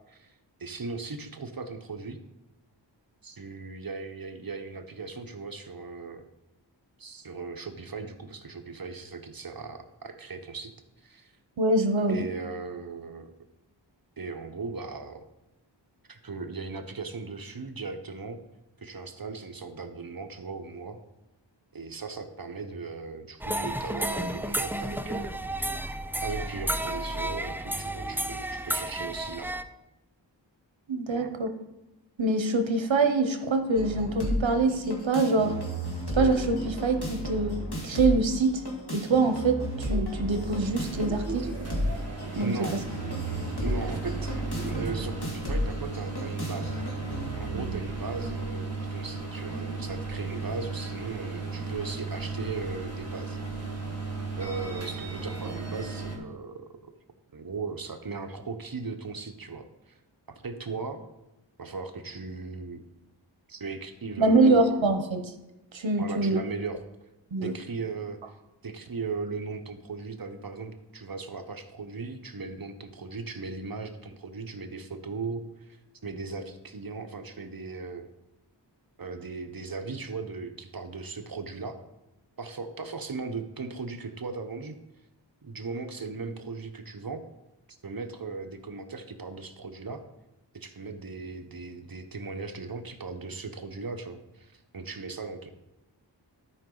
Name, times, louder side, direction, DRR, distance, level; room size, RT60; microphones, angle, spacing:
voice 1, 0.6-2.2 3.2-6.2 7.0-10.7 11.0-11.3 12.1-13.3 14.2-15.2 16.1-18.4 18.8-21.0 21.7-25.3 26.2-29.6 31.1-31.3 42.2-42.8 43.6-44.4 44.7-46.8 47.4-53.4 54.4-56.9 57.3-60.0 60.3-61.0 61.6-62.8 63.5-64.8 66.0-66.8 67.4-68.3 68.6-78.1 79.0-81.8 82.4-84.7 85.4-87.2 87.7-90.0 90.5-95.5, right 4 dB, 50° right, 6 dB, 1.0 m, -38 dB
voice 2, 11.6-12.3 30.9-31.5 32.2-35.6 36.1-38.6 38.9-41.5 42.4-42.8 47.5-47.8 64.2-65.3 65.7-66.4 67.3-67.5, right 3 dB, 80° right, 7 dB, 0.9 m, -25 dB
sound 1, 23.4-29.6, right 1 dB, 5° right, 0.4 m, -32 dB
sound 2, 33.7-47.8, equal, 55° left, 2.2 m, -33 dB
sound 3, 40.5-56.2, right 3 dB, 35° right, 2.0 m, -35 dB
12.5 x 5.0 x 3.9 m, 0.95 s
wide cardioid pair, 45°, 45 cm